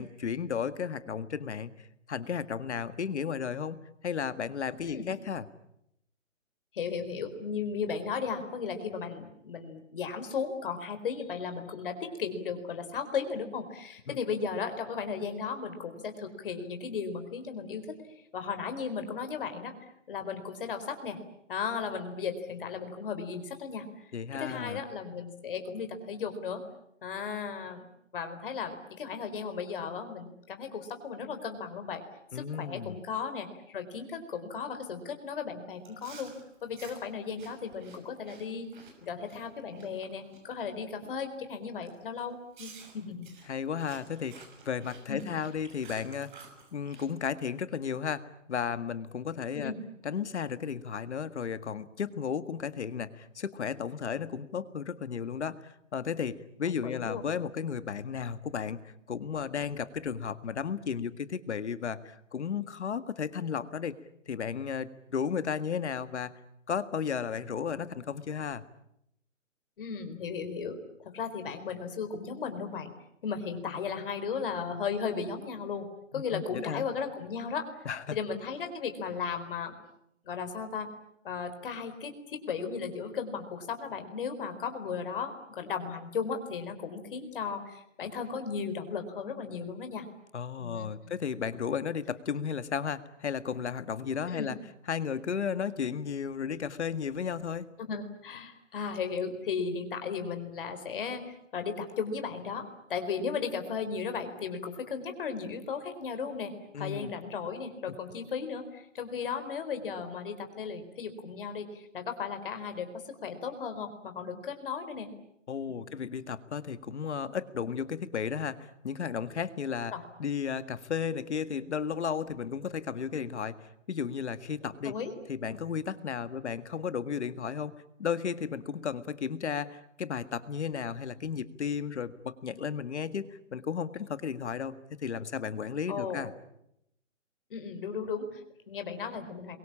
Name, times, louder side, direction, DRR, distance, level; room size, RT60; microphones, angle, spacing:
voice 1, 0.0-5.5 14.1-14.2 24.1-24.8 32.3-33.0 43.5-46.4 46.7-49.7 50.0-58.8 59.1-64.0 64.3-66.3 66.7-68.6 76.1-76.9 77.9-78.2 90.3-94.6 94.9-97.7 106.7-107.1 115.5-119.9 120.2-124.9 125.3-136.3, left 7 dB, 60° left, 13 dB, 1.9 m, -34 dB
voice 2, 6.7-19.8 20.1-21.2 21.5-24.1 24.3-26.6 27.0-27.9 28.1-32.0 32.3-36.3 36.6-38.7 39.0-43.3 45.1-45.3 49.5-49.8 56.7-57.2 69.8-72.9 73.2-75.9 76.1-77.7 78.1-79.8 80.2-80.9 81.2-90.1 90.6-90.8 94.3-94.5 97.8-106.5 106.8-115.1 115.7-116.0 119.9-120.0 124.8-125.1 135.9-136.3 137.5-139.6, left 6 dB, 45° left, 7 dB, 4.4 m, -36 dB
Chewing mastication, 35.8-40.7 41.0-41.3 41.8-42.0 42.5-47.1, right 5 dB, 40° right, 6.2 m, -52 dB
27.5 x 23.5 x 8.7 m, 0.78 s
hypercardioid pair, 165°, 38 cm